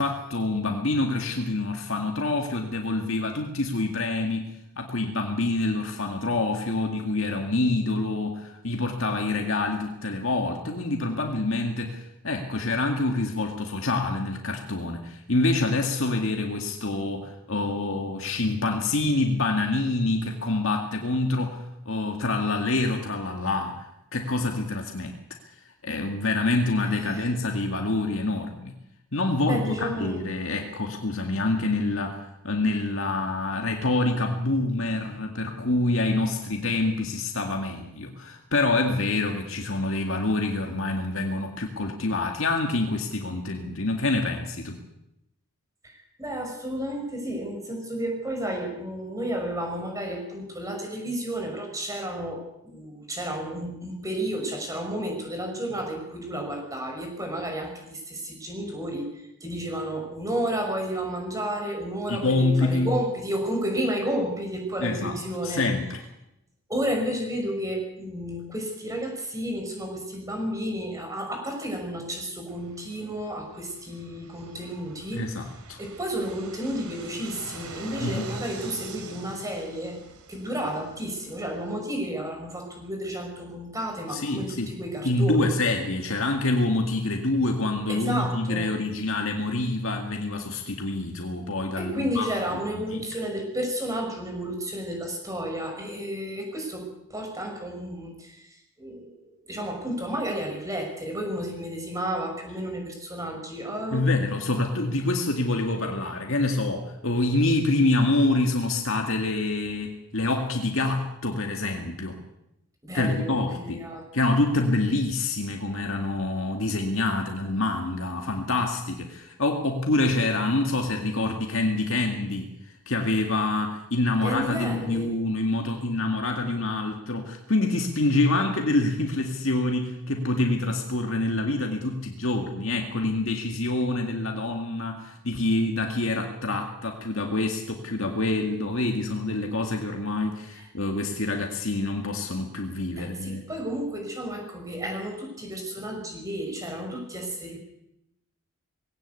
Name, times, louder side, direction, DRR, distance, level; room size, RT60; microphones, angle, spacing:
voice 1, 0.0-4.5 4.8-25.2 25.8-28.7 29.1-44.8 62.1-63.0 64.8-65.2 65.4-66.0 75.1-75.8 78.0-78.3 84.1-84.8 85.0-93.1 103.9-112.2 112.9-113.8 114.1-143.4, left 2 dB, 65° left, 3 dB, 2.1 m, -26 dB
voice 2, 26.9-27.2 29.4-30.2 45.8-65.7 66.7-75.2 75.8-80.0 80.3-85.5 87.9-88.7 91.8-99.1 99.5-104.1 112.8-114.1 124.2-125.1 143.0-147.6, right 1 dB, 15° right, 2 dB, 5.7 m, -32 dB
Fixed-wing aircraft airplane, 72.5-81.7, right 3 dB, 85° right, 2.9 m, -45 dB
21.0 x 17.0 x 8.3 m, 0.83 s
head